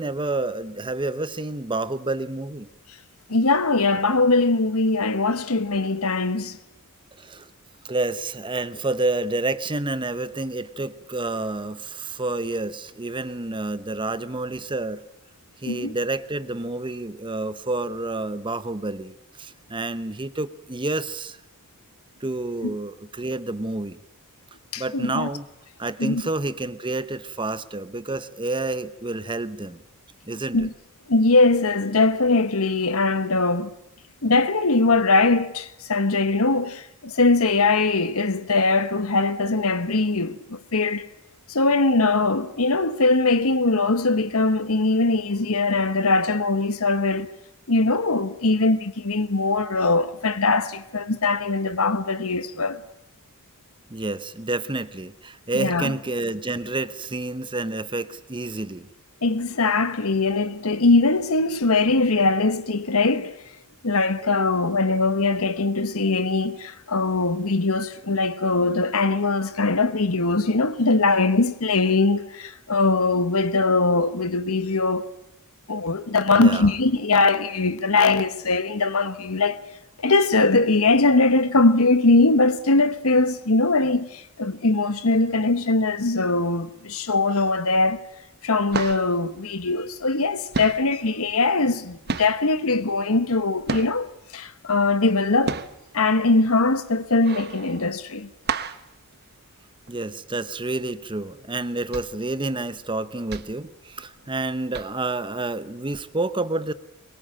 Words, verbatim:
Never have you ever seen Bahubali movie? Yeah, yeah, Bahubali movie. I watched it many times. Yes, and for the direction and everything, it took uh, four years. Even uh, the Rajamouli sir, he directed the movie uh, for uh, Bahubali, and he took years to create the movie. But Yeah. now I think so he can create it faster because A I will help them, isn't it? Yes, yes, definitely. And um definitely, you are right, Sanjay. You know, since A I is there to help us in every field, so in uh, you know, filmmaking will also become in even easier, and the Rajamouli sir will, you know, even be giving more uh, fantastic films than even the Bahubali as well. Yes, definitely. A I can Yeah. uh, generate scenes and effects easily. Exactly, and it even seems very realistic, right? Like uh, whenever we are getting to see any uh, videos, like uh, the animals kind of videos, you know, the lion is playing uh, with the with the baby of or the Yeah. monkey. Yeah, eh, the lion is saving the monkey. Like it is uh, the A I generated completely, but still it feels you know very uh, emotionally connection is uh, shown over there from the videos. So yes, definitely A I is definitely going to you know uh, develop and enhance the filmmaking industry. Yes, that's really true. And it was really nice talking with you. And uh, uh, we spoke about the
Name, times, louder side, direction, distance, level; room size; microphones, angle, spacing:
voice 1, 0.0-2.7 7.2-7.5 7.8-15.0 15.6-21.4 22.2-24.0 24.8-25.4 25.8-29.8 30.2-30.7 53.9-58.9 76.4-76.7 99.9-106.7, right 2 dB, 20° right, 0.9 m, -29 dB
voice 2, 3.3-6.6 15.7-15.9 22.6-22.7 24.7-25.3 26.0-26.2 30.5-30.7 31.1-33.7 34.2-41.1 41.5-47.3 47.7-52.8 55.6-55.9 59.2-63.4 63.8-75.1 75.7-79.6 80.0-88.0 88.4-94.1 94.3-95.6 95.9-98.3, left 3 dB, 70° left, 1.3 m, -21 dB
sound 1, 87.7-88.1 88.3-90.3 90.5-94.3 94.7-100.0 100.4-100.5 100.8-101.0 101.6-104.4 104.7-105.2 105.9-106.0, right 4 dB, 45° right, 1.0 m, -32 dB
23.0 x 22.0 x 8.9 m
head